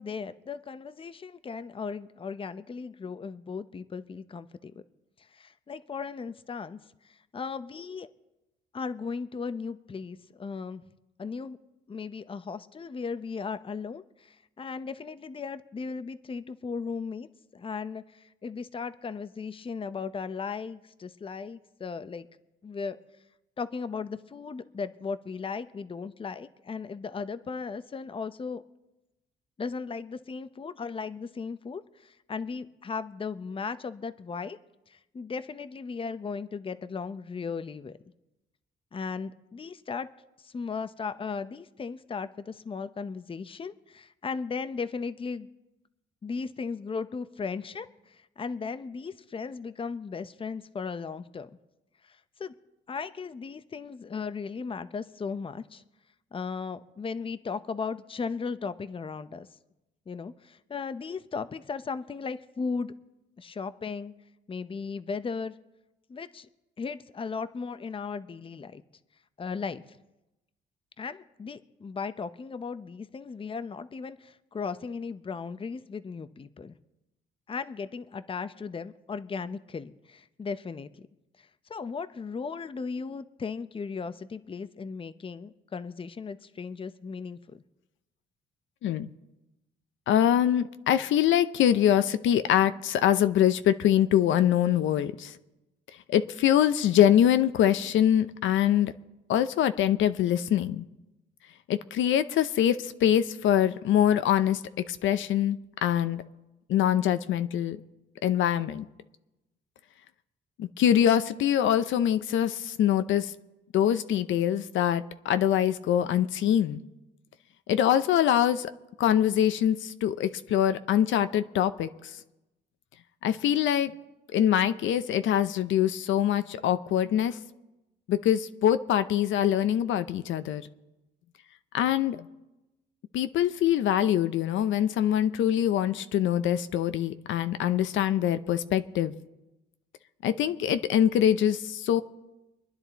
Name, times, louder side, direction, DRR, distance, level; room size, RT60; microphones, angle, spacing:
voice 1, 0.0-4.8 5.2-6.8 7.0-8.1 8.7-10.8 11.2-11.6 11.9-17.3 17.5-22.3 22.6-23.0 23.6-28.6 29.6-34.6 34.9-38.0 38.9-40.1 40.4-45.5 46.2-51.5 52.1-52.5 52.9-55.8 56.3-59.5 60.1-62.9 63.4-64.1 64.5-65.6 66.1-66.5 66.8-68.8 69.4-70.0 71.0-76.8 77.5-81.1 81.4-87.6, left 5 dB, 25° left, 13 dB, 0.7 m, -36 dB
voice 2, 90.1-95.3 96.1-98.9 99.3-100.8 101.7-104.6 104.9-106.2 106.7-107.8 108.2-108.8 110.6-113.3 113.7-116.8 117.7-118.7 119.0-122.2 123.2-123.9 124.3-127.4 128.1-130.7 131.7-132.3 133.1-139.1 140.2-142.0, left 10 dB, 75° left, 12 dB, 0.7 m, -24 dB
25.0 x 10.5 x 4.0 m, 0.99 s
cardioid pair, 90°, 20 cm